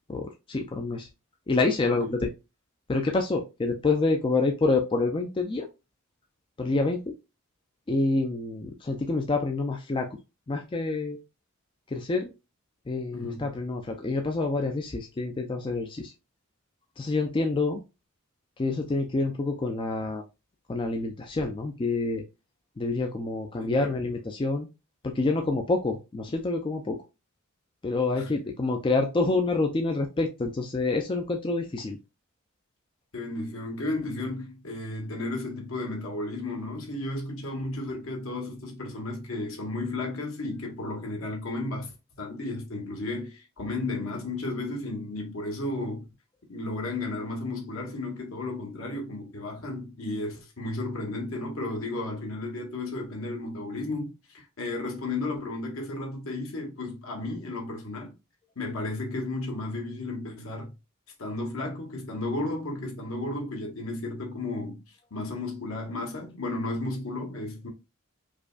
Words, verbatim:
Por, sí, por un mes. Y la hice, la completé. Pero ¿qué pasó? Que después de comer por, por el veinte día, por el día veinte, y sentí que me estaba poniendo más flaco. Más que crecer, eh, me estaba poniendo más flaco. Y me ha pasado varias veces que he intentado hacer ejercicio. Entonces yo entiendo que eso tiene que ver un poco con la, con la alimentación, ¿no? Que debería como cambiar mi alimentación. Porque yo no como poco, no siento que como poco. Pero hay que como crear toda una rutina al respecto. Entonces eso lo encuentro difícil. Qué bendición, qué bendición eh, tener ese tipo de metabolismo, ¿no? Sí, yo he escuchado mucho acerca de todas estas personas que son muy flacas y que por lo general comen bastante y hasta inclusive comen de más muchas veces y ni por eso logran ganar masa muscular, sino que todo lo contrario, como que bajan y es muy sorprendente, ¿no? Pero digo, al final del día todo eso depende del metabolismo. Eh, respondiendo a la pregunta que hace rato te hice, pues a mí, en lo personal, me parece que es mucho más difícil empezar estando flaco que estando gordo, porque estando gordo pues ya tiene cierta como masa muscular, masa, bueno, no es músculo, es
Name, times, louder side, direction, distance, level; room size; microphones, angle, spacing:
voice 1, 0.1-1.1 1.5-2.3 2.9-5.7 6.6-7.1 7.9-10.1 10.5-11.2 11.9-12.3 12.9-16.1 17.0-17.8 18.6-20.2 20.7-22.2 22.8-24.7 25.0-27.0 27.8-32.0, left 3 dB, 25° left, 0.3 m, -27 dB
voice 2, 13.1-13.5 23.6-24.0 28.1-28.3 33.1-41.9 42.2-46.1 46.5-58.1 58.6-60.7 61.2-64.8 65.1-67.7, left 2 dB, 70° left, 1.2 m, -33 dB
4.8 x 2.2 x 2.4 m
head